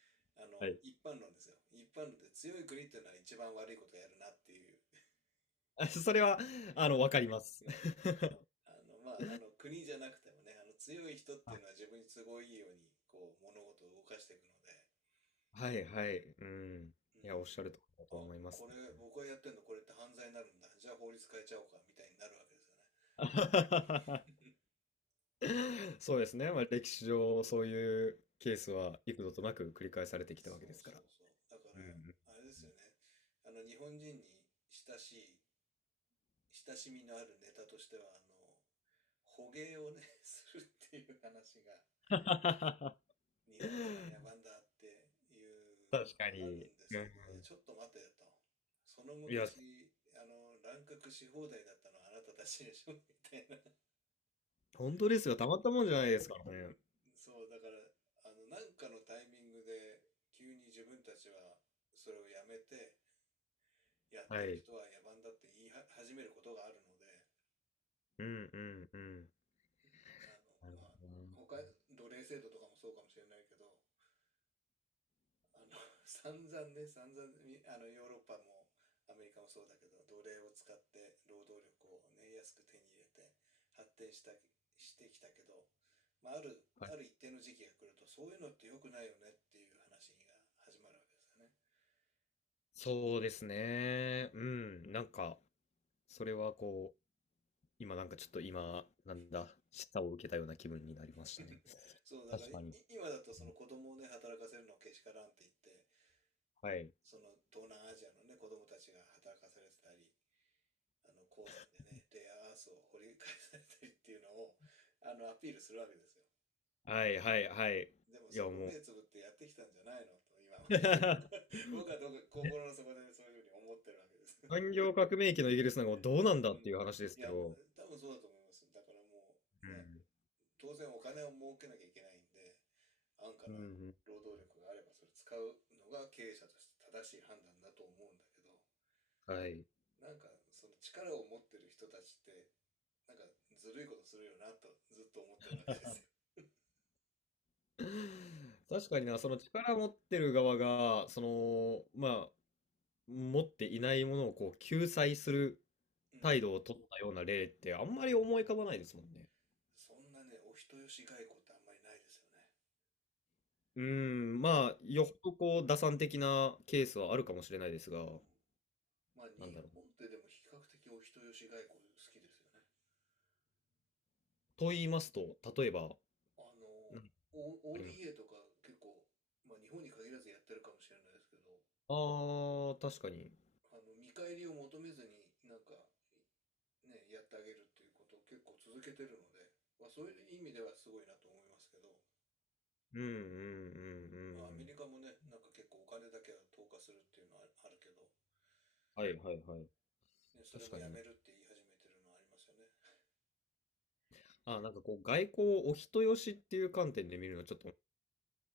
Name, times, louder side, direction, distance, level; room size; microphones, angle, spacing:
voice 1, 0.0-5.1 7.6-7.9 8.7-14.9 17.1-17.5 18.1-23.2 24.4-24.5 30.4-32.0 32.3-35.4 36.5-38.6 39.2-42.1 43.5-46.0 46.4-48.4 48.9-53.7 54.8-55.0 55.7-55.8 56.5-56.8 57.0-57.9 58.2-61.6 61.9-62.9 63.8-67.2 69.8-71.0 71.3-74.1 75.5-84.4 84.8-91.9 99.1-99.2 101.1-106.2 107.0-110.1 111.0-116.2 118.1-120.9 121.3-124.5 125.9-126.0 126.5-126.7 127.2-129.4 129.7-129.9 130.6-133.7 134.1-138.6 140.0-142.5 143.1-146.1 146.4-146.5 156.1-156.4 159.7-162.5 164.5-164.7 168.0-168.4 169.1-172.6 176.4-177.0 177.3-179.0 179.4-181.6 183.6-186.2 186.8-189.5 189.8-192.0 194.3-198.1 198.4-198.8 200.3-203.0, right 2 dB, 40° right, 2.5 m, -56 dB
voice 2, 5.8-8.4 9.2-9.4 15.5-16.9 17.2-17.8 18.1-18.5 23.2-24.2 25.4-31.0 31.8-31.9 42.1-42.9 43.6-44.1 45.9-46.6 46.9-47.4 49.3-49.5 54.7-56.7 64.3-64.6 68.2-69.2 70.1-70.3 70.6-70.8 71.0-71.3 92.8-95.4 96.1-96.9 97.8-101.4 102.5-102.7 106.6-106.9 116.9-117.9 118.3-118.7 120.7-121.2 121.7-121.8 124.5-127.5 129.6-129.8 133.6-133.9 139.3-139.6 145.7-145.9 147.8-152.3 153.1-155.6 156.2-159.3 163.8-168.2 169.4-169.5 174.6-175.9 176.9-177.0 181.9-183.3 192.9-194.4 199.0-199.7 200.7-201.0 204.5-207.7, left 4 dB, 40° left, 0.4 m, -37 dB
6.1 x 5.2 x 5.5 m
head